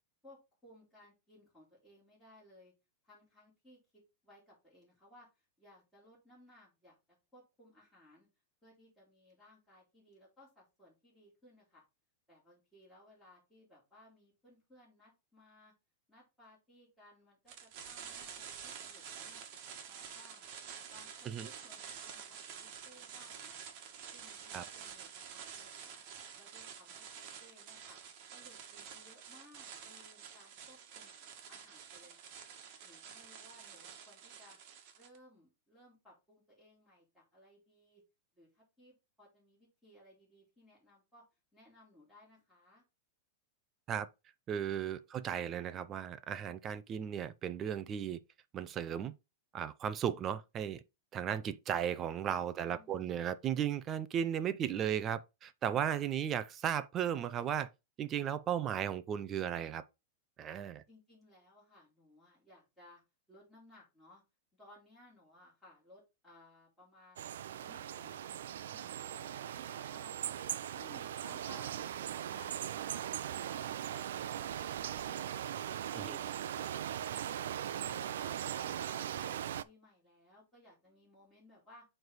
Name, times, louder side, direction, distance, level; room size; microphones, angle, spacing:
voice 1, 0.2-2.7 3.0-7.0 7.3-8.3 8.6-11.8 12.3-15.7 16.1-20.5 20.9-23.7 24.1-26.0 26.3-28.0 28.3-32.3 32.8-34.6 34.9-38.0 38.3-41.2 41.5-42.8 44.9-45.0 52.4-53.2 60.9-63.0 63.3-64.2 64.5-67.2 67.6-70.3 70.7-72.5 72.8-74.5 74.8-75.3 75.9-78.8 79.1-81.9, left 1 dB, ahead, 3.9 m, -61 dB
sound 1, 17.5-35.2, right 7 dB, 40° right, 1.4 m, -49 dB
voice 2, 44.5-48.2 48.5-49.1 49.5-50.8 51.1-57.7 58.0-59.8 60.4-60.8 76.0-76.2, right 9 dB, 20° right, 0.4 m, -35 dB
sound 2, 67.2-79.6, right 10 dB, 80° right, 0.5 m, -39 dB
9.1 x 3.3 x 3.9 m
supercardioid pair, 165°, 0 cm